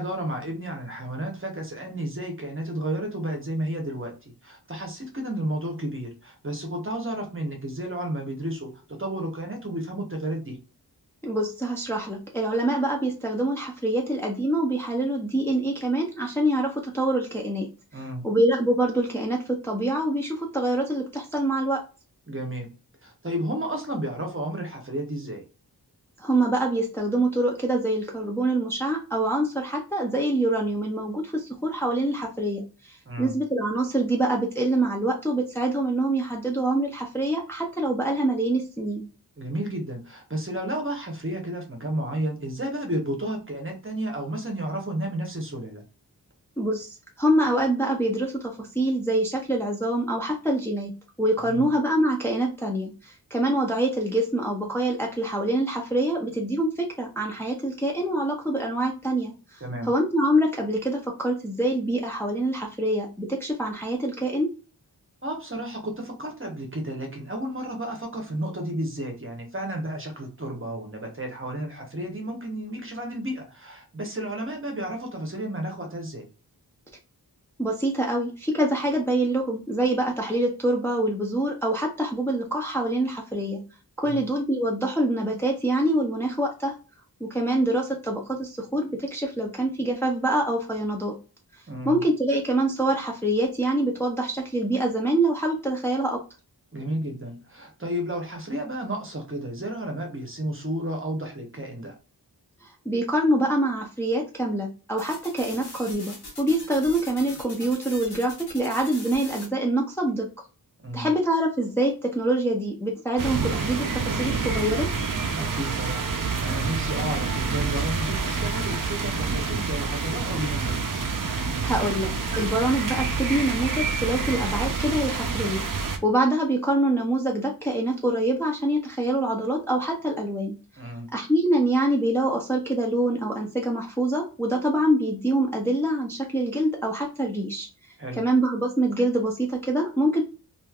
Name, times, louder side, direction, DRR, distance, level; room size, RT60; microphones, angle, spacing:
voice 1, 0.0-10.6 17.9-18.3 22.3-22.7 23.0-25.4 33.1-33.4 39.4-45.8 51.5-51.7 59.6-59.9 65.2-76.3 84.0-84.3 91.7-92.0 96.7-102.0 110.8-111.1 115.3-120.8 130.8-131.1 138.0-138.2, right 1 dB, 30° right, 2 dB, 0.9 m, -32 dB
voice 2, 11.2-17.7 18.2-21.8 26.2-39.0 46.6-50.9 51.2-64.5 77.6-83.6 84.0-86.7 87.2-91.1 91.9-96.2 102.6-110.3 110.9-114.9 121.6-125.6 126.0-130.6 131.1-137.7 138.2-140.2, right 1 dB, 5° left, -1 dB, 0.6 m, -25 dB
sound 1, 105.0-109.5, left 2 dB, 70° left, 1.1 m, -42 dB
sound 2, 113.2-126.0, right 4 dB, 55° right, 0.5 m, -28 dB
3.0 x 2.5 x 2.3 m, 0.34 s
wide cardioid pair, 60°, 40 cm